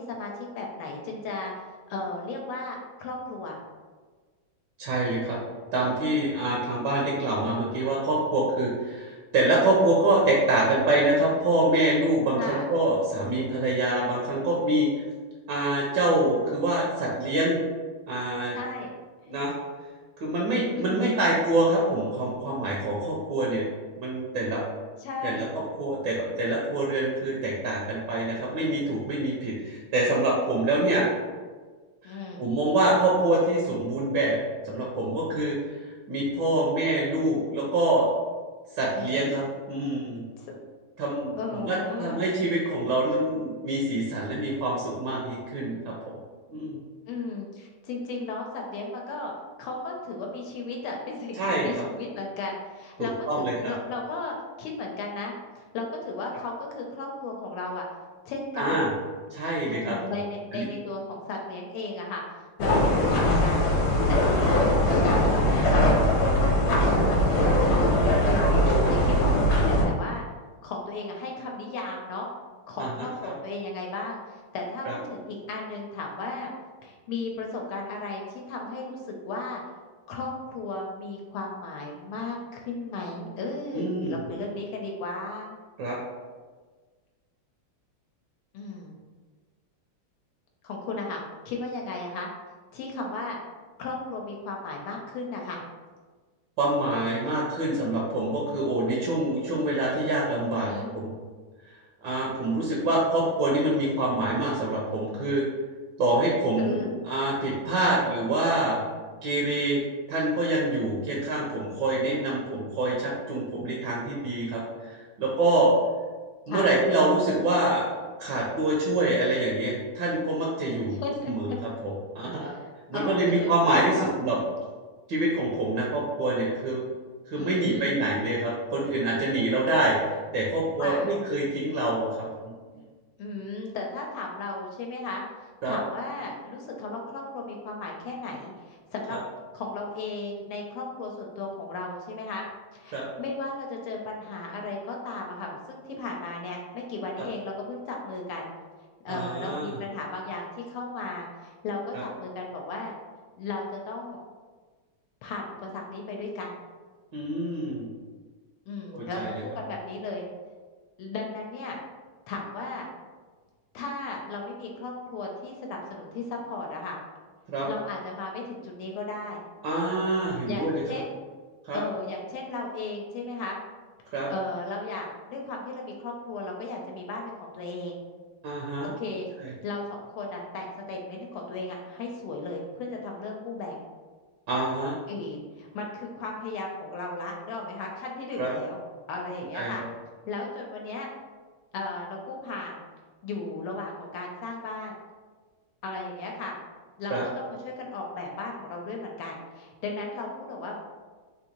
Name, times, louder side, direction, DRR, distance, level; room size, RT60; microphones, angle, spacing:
voice 1, 0.0-1.5 1.9-3.6 12.4-12.7 18.5-18.9 20.8-21.3 25.0-25.4 32.0-32.5 38.9-39.2 40.4-40.5 41.4-42.2 47.1-49.3 49.6-57.9 58.3-58.9 59.7-62.2 62.6-65.7 66.3-68.6 68.9-70.2 70.6-72.3 72.7-76.5 76.8-79.6 80.1-85.5 88.5-89.0 90.6-92.3 92.7-93.4 93.8-95.6 100.5-100.9 106.6-107.0 116.5-116.8 120.9-121.3 122.3-124.2 127.4-128.0 130.8-131.1 133.2-135.2 135.6-139.2 139.5-142.5 142.7-148.5 149.0-152.9 153.4-154.2 155.2-156.6 158.7-160.2 161.0-161.8 162.3-162.9 163.7-167.0 167.6-169.4 170.5-171.1 171.7-173.6 174.2-178.0 178.8-179.3 179.6-183.8 185.1-188.8 189.1-189.8 190.3-191.1 191.7-192.8 193.2-195.0 195.8-196.5 197.0-200.8, left 3 dB, 85° left, 0 dB, 1.5 m, -35 dB
voice 2, 4.8-5.4 5.7-15.0 15.5-17.6 18.1-18.6 19.3-19.5 20.2-23.6 24.0-24.6 25.2-25.4 25.8-31.1 32.0-34.4 34.6-35.6 36.1-38.1 38.8-40.2 41.0-45.9 46.5-46.8 51.4-51.7 53.0-53.7 58.6-58.9 59.3-60.0 60.5-60.7 62.7-62.8 66.2-66.3 68.8-68.9 72.8-72.9 74.8-75.0 83.7-84.2 85.8-86.0 96.6-101.1 102.0-105.4 106.0-108.8 109.2-109.8 110.1-115.7 116.5-117.8 118.2-121.0 121.3-121.5 121.8-122.5 122.9-124.4 125.1-126.8 127.3-132.1 132.4-132.5 135.6-135.8 139.1-139.2 142.9-143.0 149.1-149.8 151.9-152.0 157.1-157.9 158.9-159.4 167.5-167.7 169.6-170.8 171.6-171.8 174.1-174.3 178.4-178.9 179.4-179.5 184.5-184.9 188.4-188.5 189.5-189.7 197.1-197.2, right 1 dB, 70° right, -3 dB, 1.1 m, -26 dB
sound 1, 62.6-69.8, left 1 dB, 70° left, 1.5 m, -21 dB
3.9 x 2.6 x 2.8 m, 1.4 s
omnidirectional pair, 2.4 m